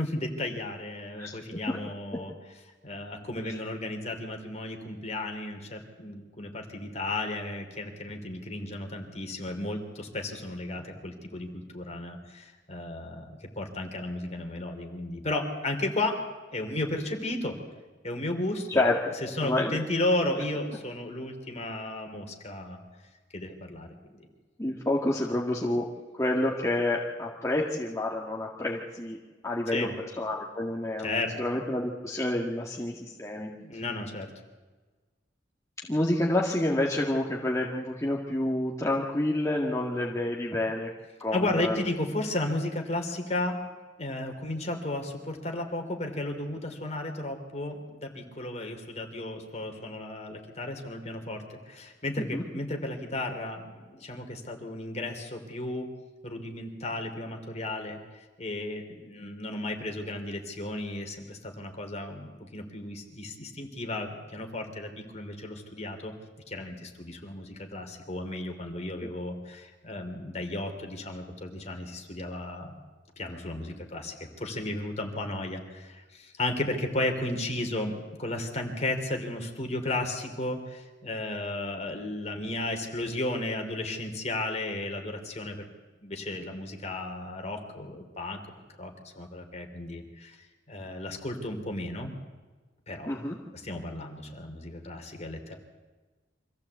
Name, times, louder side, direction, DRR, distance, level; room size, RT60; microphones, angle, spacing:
voice 1, 0.0-2.3 2.8-16.2 16.5-17.6 18.0-18.8 19.2-22.8 23.3-24.3 29.7-29.9 31.0-31.3 33.5-34.3 41.3-43.6 44.0-55.9 56.2-66.1 66.5-72.7 73.2-85.7 86.0-90.4 90.7-92.1 92.9-93.1 93.5-95.6, left 1 dB, 40° left, 4 dB, 3.2 m, -34 dB
voice 2, 19.4-19.8 24.6-25.9 26.1-29.2 29.4-33.5 35.9-40.9 41.2-41.8 52.2-52.4 69.0-69.1 93.1-93.4, left 1 dB, 15° left, -2 dB, 1.9 m, -28 dB
25.0 x 15.5 x 8.3 m, 1.3 s
head